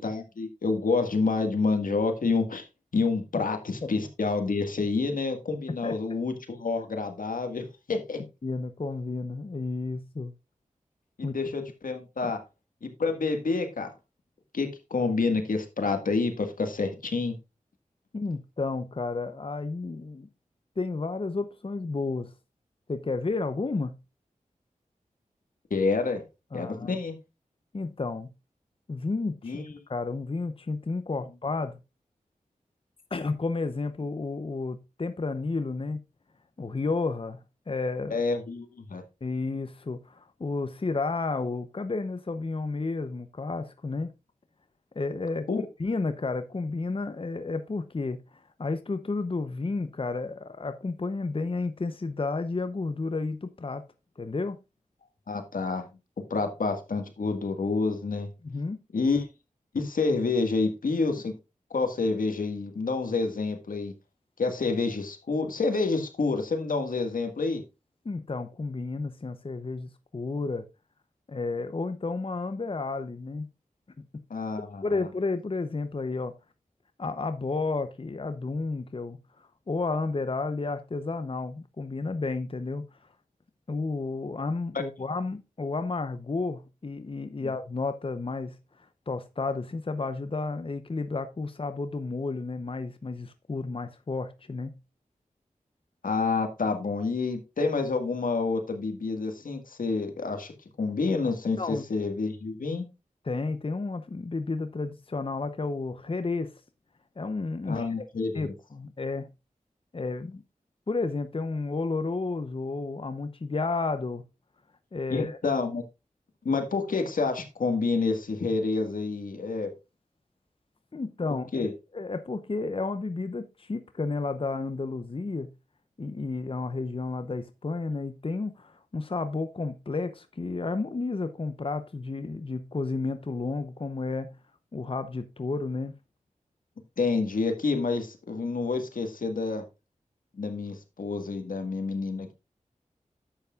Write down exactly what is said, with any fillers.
que eu gosto demais de mandioca e um, e um prato especial desse aí, né? Combinar o útil com o agradável. Combina, combina. Isso. E Muito deixa eu te perguntar, e para beber, cara, o que que combina com esse prato aí para ficar certinho? Então, cara, aí tem várias opções boas. Você quer ver alguma? Era, era Ah, sim. então, vinho tinto, E cara, um vinho tinto encorpado, como exemplo, o, o Tempranillo, né? O Rioja, é, é, isso, o Syrah, o Cabernet Sauvignon mesmo, clássico, né? É, é, o, combina, cara, combina é, é porque a estrutura do vinho, cara, acompanha bem a intensidade e a gordura aí do prato, entendeu? ah, tá. O prato bastante gorduroso, né? Uhum. E, e cerveja aí, Pilsen? Qual cerveja aí? Me dá uns exemplos aí. Que é a cerveja escura? Cerveja escura, você me dá uns exemplos aí? Então, combina, assim, a cerveja escura, é, ou então uma Amber Ale, né? Por, e- Ah, por, e- por exemplo aí, ó, a, a Bock, a Dunkel, ou a Amber Ale artesanal, combina bem, entendeu? O, am- o, am- o amargor e, e, e as notas mais tostadas, assim, sabe, ajuda a equilibrar com o sabor do molho, né? Mais, mais escuro, mais forte, né? ah, tá bom. E tem mais alguma outra bebida assim que você acha que combina, sem ser Não, cerveja e vinho? tem, tem uma bebida tradicional lá que é o Jerez. É um, um Ah, Jerez beleza. seco. É, é, por exemplo, tem um oloroso ou amontilhado. É, Então, mas por que que você acha que combina esse herês aí? É, por então, quê? é, é porque é uma bebida típica, né, lá da Andaluzia e, e é uma região lá da Espanha, né, e tem um, um sabor complexo que harmoniza com pratos de, de cozimento longo, como é o rabo de touro, né? Entendi aqui, mas eu não vou esquecer da, da minha esposa e da minha menina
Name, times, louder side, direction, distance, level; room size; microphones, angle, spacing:
voice 1, 0.0-2.6 2.9-8.2 11.2-12.4 12.8-13.9 14.5-17.3 25.7-26.2 26.5-27.2 29.4-29.7 38.1-39.0 45.5-45.6 55.3-55.9 56.3-58.3 58.9-59.3 59.7-61.3 61.7-63.9 64.4-67.6 74.3-75.1 84.7-84.8 87.4-87.5 96.0-102.8 107.6-108.5 115.1-115.8 116.4-119.7 121.5-121.7 137.0-139.6 140.4-142.3, left 4 dB, 85° left, 1.8 m, -28 dB
voice 2, 8.4-10.3 11.2-11.4 12.2-12.3 18.1-20.3 20.8-22.3 22.9-24.0 26.5-27.0 27.7-28.3 28.9-29.6 29.9-31.8 33.1-36.0 36.6-37.4 37.7-38.2 39.2-44.1 44.9-45.5 45.8-53.8 54.2-54.6 58.4-58.8 68.0-70.7 71.3-73.5 74.8-76.3 77.0-82.9 83.7-88.6 89.1-94.8 101.6-101.8 103.2-106.5 107.2-108.1 108.3-109.3 109.9-110.4 110.9-114.2 114.9-115.4 120.9-121.7 121.9-125.5 126.0-134.4 134.7-135.9, left 3 dB, 40° left, 0.8 m, -32 dB
11.5 x 8.2 x 2.4 m
wide cardioid pair, 60°, 14 cm